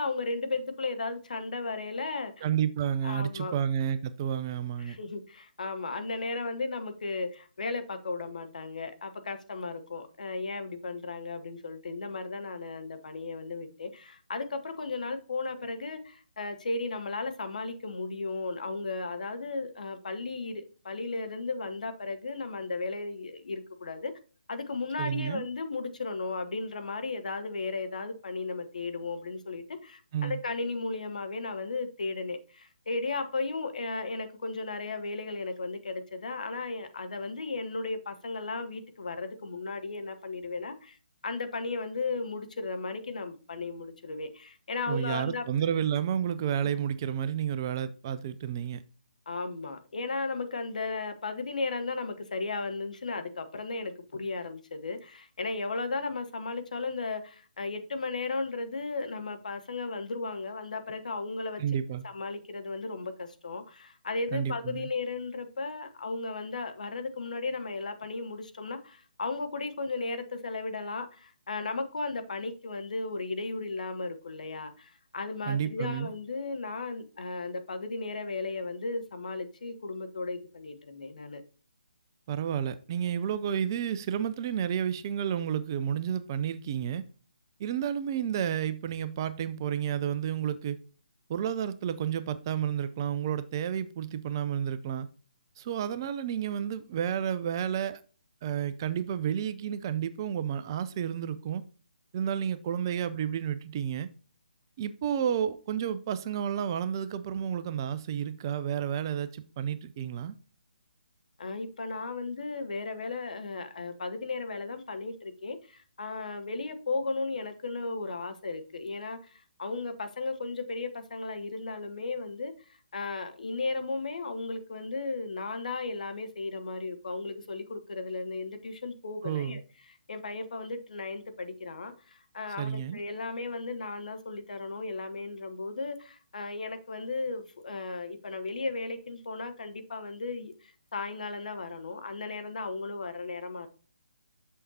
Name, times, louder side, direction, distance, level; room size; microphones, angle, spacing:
voice 1, 0.0-2.5 3.0-3.5 4.8-24.1 24.5-41.0 41.2-45.5 49.3-61.6 62.0-81.4 111.4-129.6 130.1-143.7, left 3 dB, 55° left, 1.0 m, -35 dB
voice 2, 2.4-5.0 25.0-25.5 30.1-30.4 44.9-48.8 61.6-62.0 64.3-64.9 75.5-76.1 82.3-87.1 87.6-90.8 91.3-95.1 95.6-98.0 98.4-101.6 102.1-104.1 104.8-110.3 129.2-129.6 132.6-133.0, right 9 dB, 25° right, 0.4 m, -31 dB
6.5 x 6.4 x 2.7 m
figure-of-eight pair, 140°, 5 cm